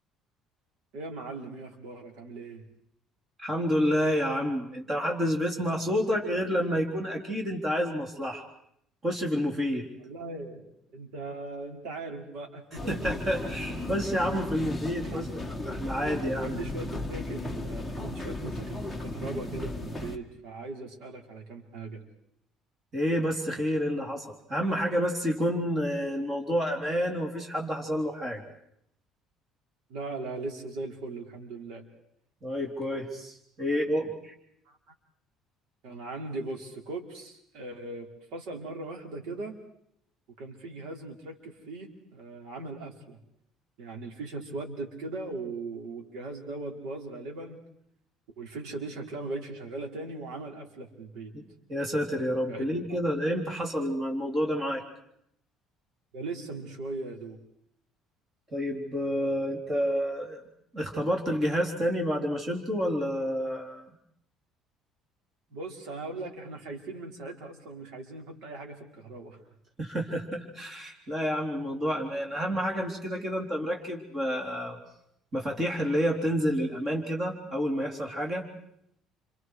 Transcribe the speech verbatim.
ايه يا معلم، ايه اخبارك؟ عامل ايه؟ الحمد لله يا عم، انت محدش بيسمع صوتك غير لما يكون اكيد انت عايز مصلحة. خش في المفيد. والله انت انت عارف بقى. خش يا عم في المفيد، خش يا عم، احنا عادي عندي يعني. شويه مشاكل عندي شويه مشاكل في الكهرباء كده في البيت، فعايز اسالك على كام حاجه. ايه بس خير؟ ايه اللي حصل؟ اهم حاجة بس يكون آه، الموضوع امان ومفيش حد حصل له حاجة. لا لا، لسه زي الفل الحمد لله. طيب كويس، ايه اقدر. كان عندي بص كوبس آه، اتفصل مره واحده كده، وكان في جهاز متركب فيه آه، عمل قفله. يعني الفيشه اسودت كده و- والجهاز دوت باظ غالبا، والفيشه دي شكلها ما بقتش شغاله تاني وعمل قفله في البيت. يا ساتر يا رب، ليه كده؟ ده امتى حصل الموضوع ده معاك؟ ده لسه من شوية يا دوب. طيب آه، انت اختبرت الجهاز تاني بعد ما شلته ولا؟ بص هقول لك، احنا خايفين من ساعتها اصلا ومش عايزين نحط اي حاجة في الكهرباء. لا يا عم، الموضوع امان. اهم حاجه مش كده كده انت مركب آه، مفاتيح اللي هي بتنزل للامان كده اول ما يحصل حاجه.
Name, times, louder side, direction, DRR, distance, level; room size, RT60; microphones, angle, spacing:
voice 1, 0.9-2.6 10.0-13.2 15.0-15.2 16.4-22.0 29.9-31.8 34.7-34.8 35.8-39.6 40.4-43.2 43.8-47.6 48.4-51.3 52.5-52.6 56.1-57.4 65.5-69.4, right 2 dB, 80° right, 2 dB, 5.2 m, -39 dB
voice 2, 3.4-8.5 9.0-9.8 12.9-16.6 22.9-28.4 32.4-34.3 51.3-51.4 51.7-54.8 58.5-60.4 60.7-63.9 69.8-74.8 75.3-78.5, equal, 20° right, 1 dB, 3.7 m, -29 dB
sound 1, 12.8-20.2, left 1 dB, ahead, 1.7 m, -35 dB
29.5 x 28.5 x 4.9 m, 0.74 s
cardioid pair, 170°, 0 cm